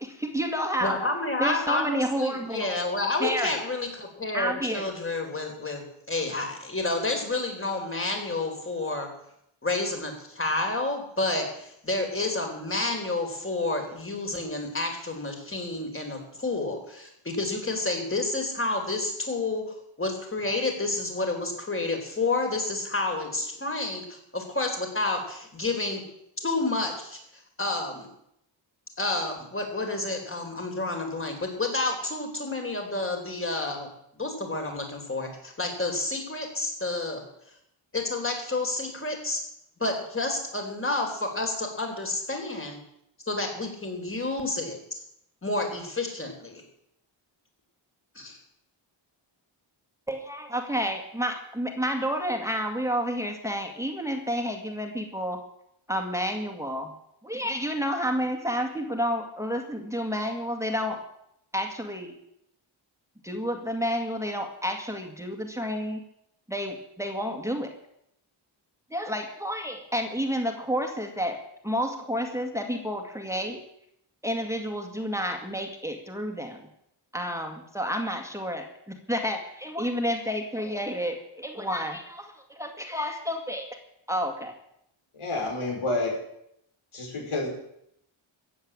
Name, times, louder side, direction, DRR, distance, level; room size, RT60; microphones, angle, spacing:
voice 1, 0.0-1.0 1.4-2.8 3.2-3.6 4.3-4.8 50.1-55.4 55.9-56.9 57.2-61.0 61.5-62.1 63.2-66.0 66.5-67.7 68.9-71.4 71.6-73.6 74.2-76.7 77.1-83.7 84.1-84.5, equal, 5° right, 3 dB, 2.1 m, -30 dB
voice 2, 0.8-5.8 6.1-9.1 9.6-26.0 26.4-28.1 29.0-33.9 34.1-37.2 37.9-39.4 39.8-42.8 43.3-45.0 45.4-46.6 48.1-48.4, left 2 dB, 25° left, 4 dB, 3.9 m, -30 dB
voice 3, 85.1-86.2 86.9-87.5, left 2 dB, 80° left, 1 dB, 5.2 m, -29 dB
14.5 x 8.1 x 8.9 m, 0.77 s
wide cardioid pair, 80°, 49 cm